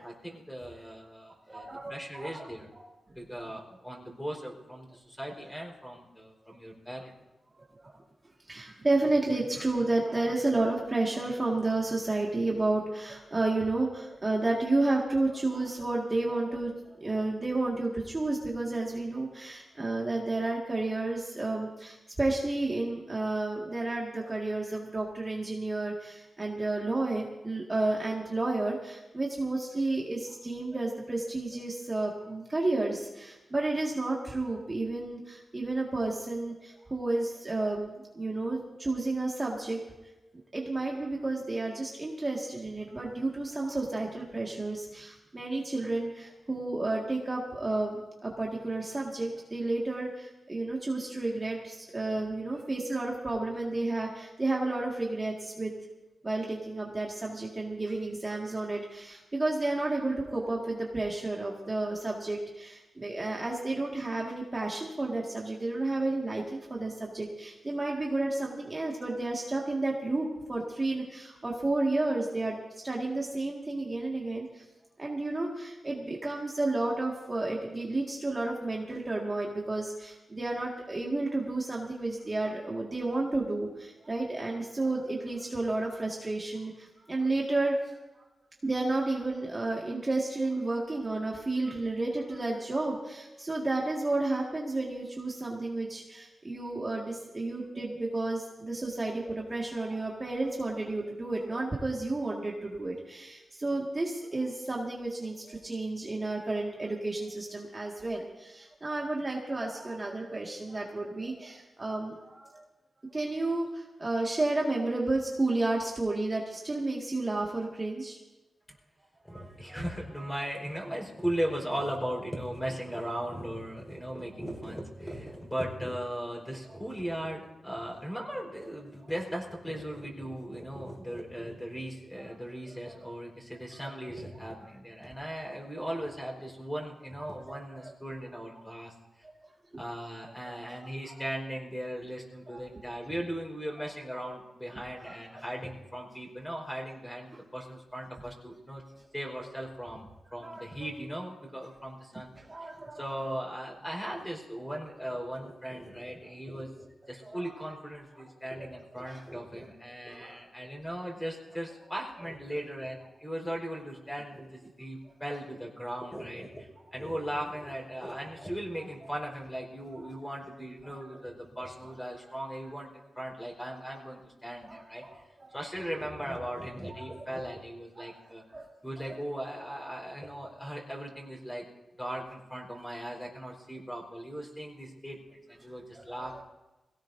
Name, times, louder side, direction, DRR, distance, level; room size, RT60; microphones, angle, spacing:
voice 1, 0.0-2.7 3.1-7.1 10.4-10.6 119.2-138.9 139.8-148.8 149.1-152.7 152.9-175.2 175.5-178.4 178.8-181.6 182.0-186.4, equal, 5° left, -1 dB, 4.3 m, -38 dB
voice 2, 1.5-2.8 3.4-3.5 7.8-7.9 8.5-39.8 40.5-55.7 56.2-74.6 75.0-88.0 88.6-112.6 113.1-118.2 132.2-132.3 132.8-133.1 135.2-135.3 135.8-135.9 137.2-137.8 139.2-139.4 140.5-140.9 142.5-142.6 145.0-145.4 150.4-150.7 152.4-153.1 157.2-157.5 159.0-159.2 160.1-160.3 170.0-170.1 170.8-171.0 171.9-172.0 174.6-175.5 176.9-177.2 178.0-178.1 178.5-178.7 179.1-179.2 185.9-186.4, right 2 dB, 30° right, -2 dB, 1.9 m, -31 dB
22.5 x 17.5 x 2.7 m, 1.1 s
wide cardioid pair, 85°, 0 cm